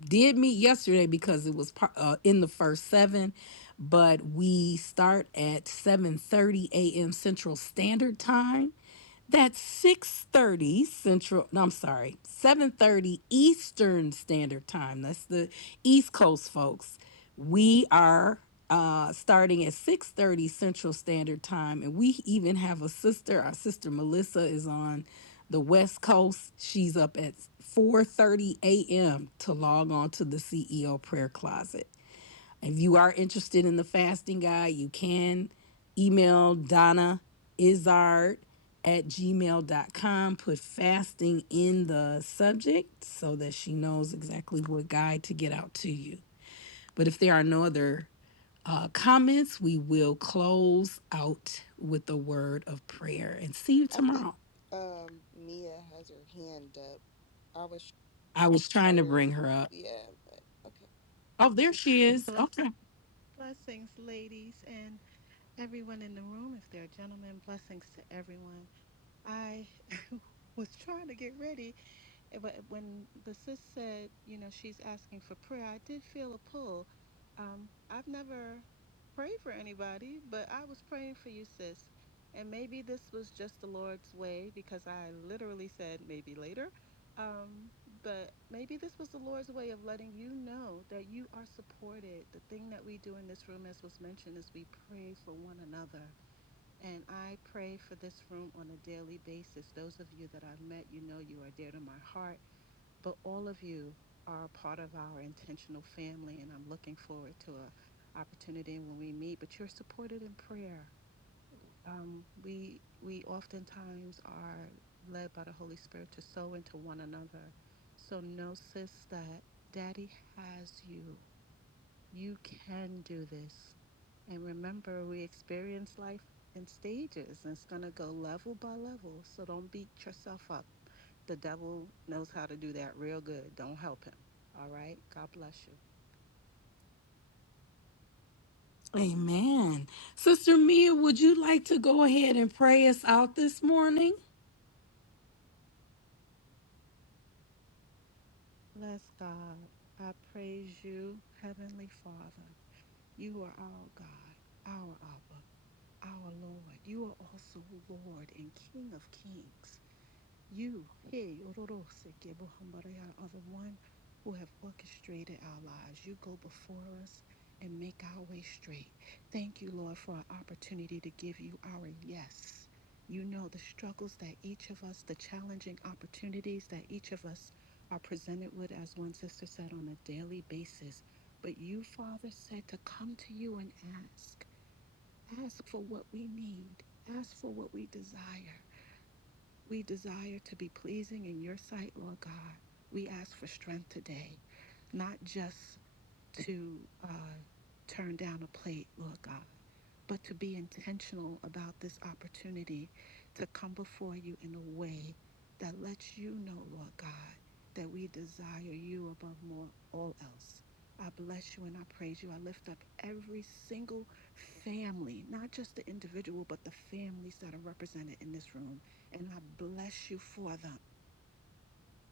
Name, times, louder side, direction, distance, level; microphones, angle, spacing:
voice 1, 0.0-16.8 17.4-18.4 18.7-27.3 27.8-31.8 32.1-35.5 36.0-37.2 37.6-38.4 38.8-46.2 46.5-48.0 48.6-54.3 58.3-59.7 61.4-62.7 138.9-144.2, left 3 dB, 85° left, 1.6 m, -26 dB
voice 2, 53.9-54.3 54.7-57.0 57.5-57.9 58.8-59.2 59.7-60.9, left 2 dB, 30° left, 7.6 m, -45 dB
voice 3, 62.1-62.7 63.4-68.8 69.2-76.9 77.4-78.6 79.2-81.9 82.3-86.7 87.2-96.1 96.8-102.6 103.0-104.0 104.3-107.9 108.1-110.9 111.5-117.5 118.0-119.4 119.7-121.3 122.1-123.7 124.3-126.2 126.5-134.2 134.5-135.8 148.7-149.7 150.0-152.8 153.2-154.4 154.6-155.4 156.0-160.1 160.5-163.9 164.2-172.7 173.1-184.3 185.3-186.8 187.0-189.0 189.7-192.6 192.9-195.8 196.3-197.5 197.9-205.2 205.6-207.4 207.7-210.6 211.0-220.8, right 2 dB, 40° right, 2.9 m, -46 dB
head